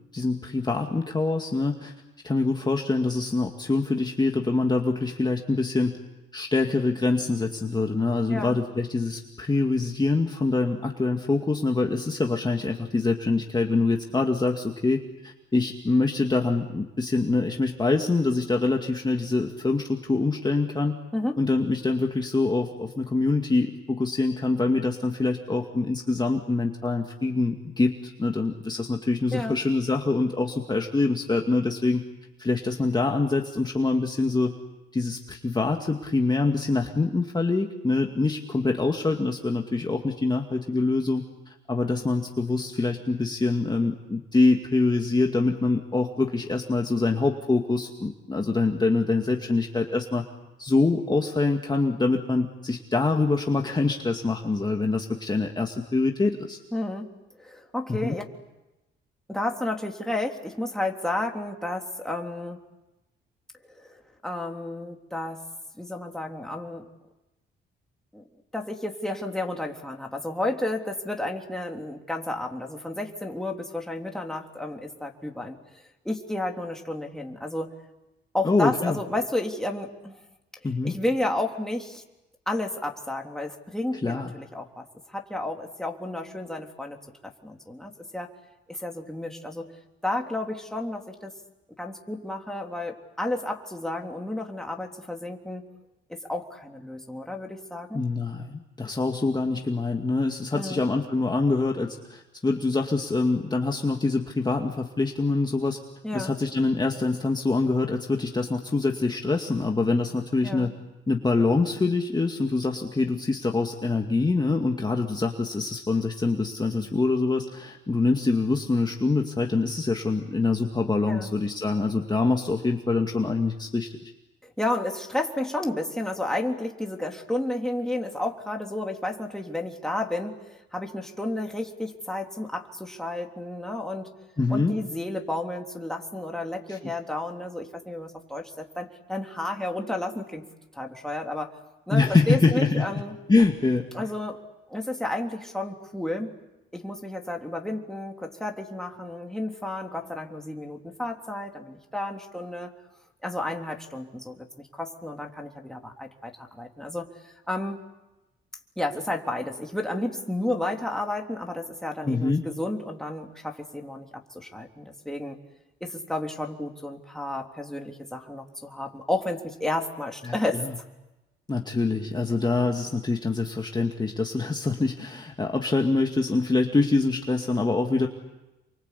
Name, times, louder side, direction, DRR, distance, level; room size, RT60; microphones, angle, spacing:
voice 1, 0.1-1.9 2.2-6.0 6.3-21.0 21.4-32.0 32.4-34.5 34.9-50.2 50.6-56.6 57.9-58.2 78.4-79.0 80.6-80.9 84.0-84.3 97.9-105.8 106.1-110.7 111.1-123.9 134.4-134.8 136.7-136.8 141.9-142.9 143.3-143.9 162.0-162.4 170.2-170.4 170.6-170.7 171.5-178.1, left 3 dB, 20° left, 2 dB, 2.3 m, -25 dB
voice 2, 56.7-57.1 57.4-58.3 59.3-62.6 63.7-65.5 65.8-66.9 68.1-68.2 68.5-77.7 78.3-80.2 80.8-82.0 82.5-87.0 87.2-88.3 88.7-89.7 90.0-91.3 91.8-95.7 96.1-98.1 100.5-100.8 106.0-106.3 110.4-110.7 121.0-121.3 124.4-134.1 134.5-140.4 140.7-141.5 141.9-143.2 143.9-144.4 144.7-146.3 146.7-152.7 153.2-157.8 158.8-165.4 165.8-170.8, left 1 dB, ahead, 1 dB, 3.4 m, -32 dB
29.0 x 24.5 x 8.4 m, 1.0 s
cardioid pair, 90°, 20 cm